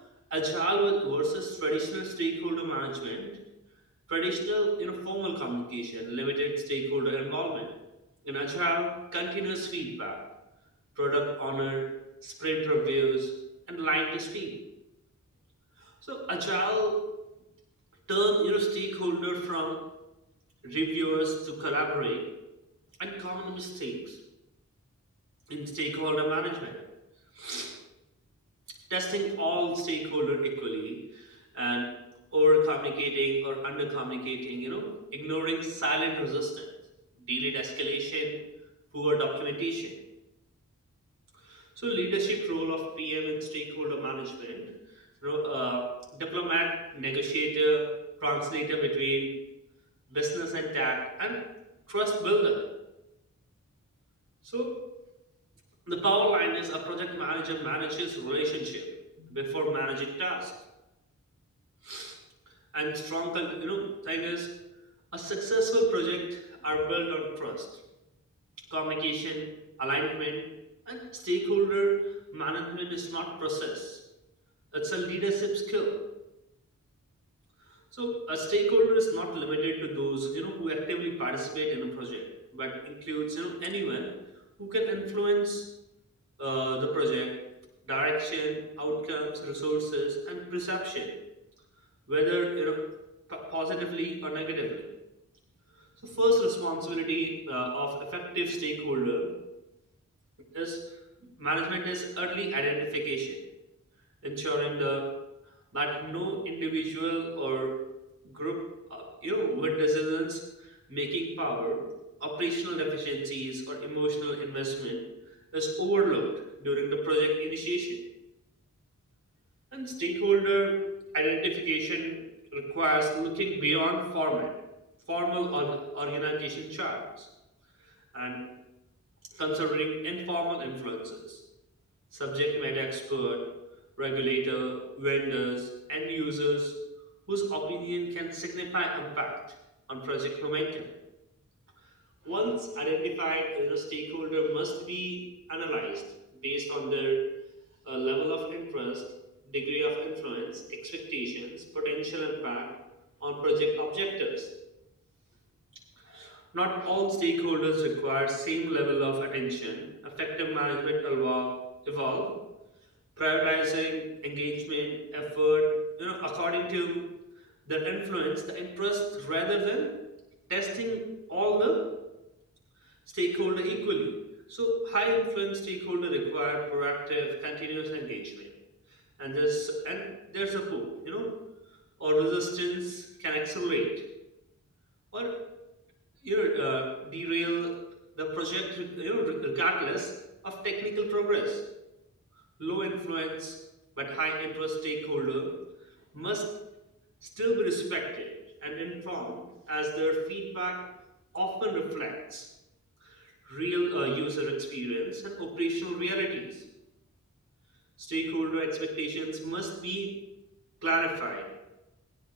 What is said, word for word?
Agile versus traditional stakeholder management. Traditional, you know, formal communication, limited stakeholder involvement. In Agile, continuous feedback, product owner, sprint reviews, and line to speed. So Agile turn you know stakeholder from reviewers to collaborate and common mistakes in stakeholder management, testing all stakeholder equally and over communicating or under communicating, you know, ignoring silent resistance, delayed escalation, poor documentation. So leadership role of P M in stakeholder management, you know, uh, diplomat, negotiator, translator between business and tech, and trust builder. So the power line is a project manager manages relationship before managing tasks. And strong, you know, thing is a successful project are built on trust, communication, alignment, and stakeholder management is not process. It's a leadership skill. So a stakeholder is not limited to those you know who actively participate in a project, but includes you know anyone who can influence uh, the project direction, outcomes, resources, and perception, whether you know p- positively or negatively. So first responsibility uh, of effective stakeholder is management is early identification, ensuring the that no individual or group uh, you know with decisions making power, operational efficiencies, or emotional investment is overlooked during the project initiation. And stakeholder identification requires looking beyond format, formal or- organization charts, and considering informal influences, subject matter expert, regulator, vendors, and users whose opinion can signify impact on project momentum. Once identified, the stakeholder must be analyzed based on their uh, level of interest, degree of influence, expectations, potential impact on project objectives. Not all stakeholders require same level of attention. Effective management will evolve, prioritizing engagement, effort, you know, according to the influence, the interest, rather than testing all the stakeholder equally. So high influence stakeholder require proactive, continuous engagement, and this and their support, you know, or resistance can accelerate or you know uh, derail the project, you know, regardless of technical progress. Low influence but high interest stakeholder must still be respected and informed, as their feedback often reflects real uh, user experience and operational realities. Stakeholder expectations must be clarified,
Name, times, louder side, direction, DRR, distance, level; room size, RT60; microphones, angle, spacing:
voice 1, 0.3-3.3 4.1-7.7 8.2-10.2 11.0-11.9 12.2-13.3 13.7-14.5 16.1-17.0 18.1-19.8 20.6-22.2 23.0-24.2 25.5-26.8 27.4-27.7 28.9-31.9 32.3-36.7 37.3-38.4 38.9-40.0 41.5-44.7 45.2-47.9 48.2-49.3 50.1-51.4 51.9-52.7 54.4-54.8 55.9-58.9 59.2-60.5 61.8-62.2 62.7-64.5 65.1-67.7 68.7-69.5 69.8-70.5 70.9-74.0 74.7-75.9 78.0-82.3 82.5-84.1 84.6-85.6 86.4-87.4 87.9-91.1 92.1-92.8 93.3-94.9 96.0-99.3 100.5-100.8 101.2-103.4 104.2-105.1 105.7-107.8 108.2-108.6 108.9-110.4 110.9-111.8 112.2-115.0 115.5-116.3 116.6-118.0 119.7-120.8 121.1-122.2 122.5-124.5 125.1-127.3 128.1-128.4 129.4-131.4 132.1-133.4 134.0-136.7 137.3-139.3 139.9-140.9 142.2-145.2 145.5-146.0 146.4-147.2 147.8-149.0 149.5-152.7 153.2-154.5 156.1-161.6 161.9-162.3 163.2-167.0 167.7-169.9 170.5-171.0 171.3-171.8 173.1-174.1 174.5-178.5 179.2-181.3 182.0-183.9 185.1-185.4 186.2-187.8 188.2-190.1 190.4-191.6 192.6-193.5 194.0-195.5 196.1-196.5 197.4-198.3 198.6-199.4 199.7-200.8 201.3-202.5 203.0-203.2 203.5-206.6 208.1-210.1 210.8-211.5, right 1 dB, 75° right, 1 dB, 5.2 m, -30 dB
22.0 x 17.5 x 2.4 m, 0.92 s
head